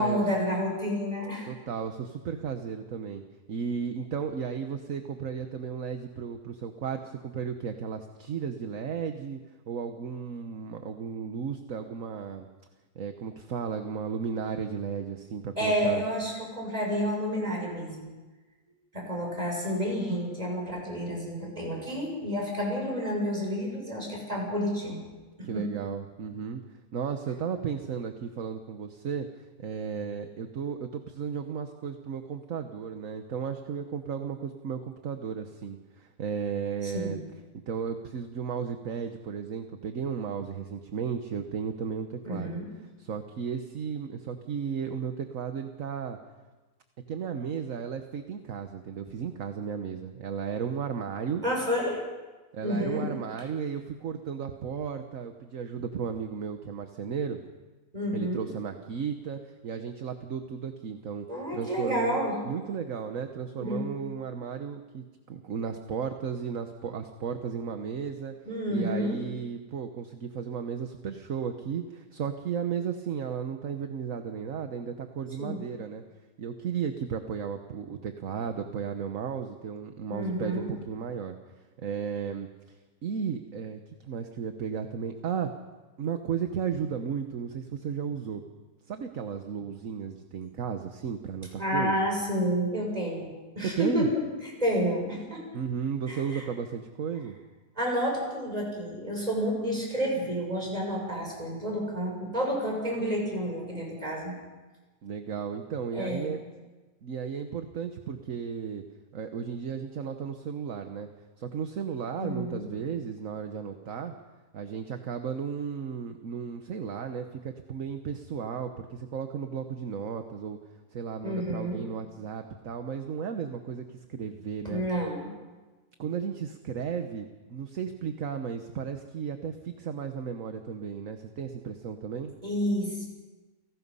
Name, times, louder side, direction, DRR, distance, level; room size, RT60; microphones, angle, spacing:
voice 1, 0.0-1.5 15.6-18.0 18.9-25.0 25.4-25.7 36.8-37.2 42.2-42.7 51.4-52.0 52.6-53.1 57.9-58.5 61.3-62.4 63.6-63.9 68.4-69.2 75.4-75.6 80.1-80.7 91.6-94.2 94.6-95.4 96.1-96.4 97.8-104.3 105.9-106.3 112.2-112.7 121.2-121.8 124.6-125.3 132.4-133.1, equal, 25° right, -1 dB, 6.7 m, -30 dB
voice 2, 1.5-3.2 3.5-9.4 9.7-12.5 12.9-16.0 25.4-26.6 26.9-37.2 37.7-42.6 43.0-46.2 47.1-51.4 52.5-57.5 58.1-62.2 62.4-68.3 68.7-76.0 76.4-81.4 81.8-85.5 86.0-88.4 88.9-92.0 93.8-94.1 95.5-97.4 105.0-106.4 107.0-108.8 109.1-111.1 111.4-114.1 114.5-120.6 120.9-124.8 126.0-132.3, right 7 dB, 55° right, 7 dB, 1.4 m, -34 dB
29.5 x 19.0 x 5.6 m, 1.2 s
omnidirectional pair, 1.7 m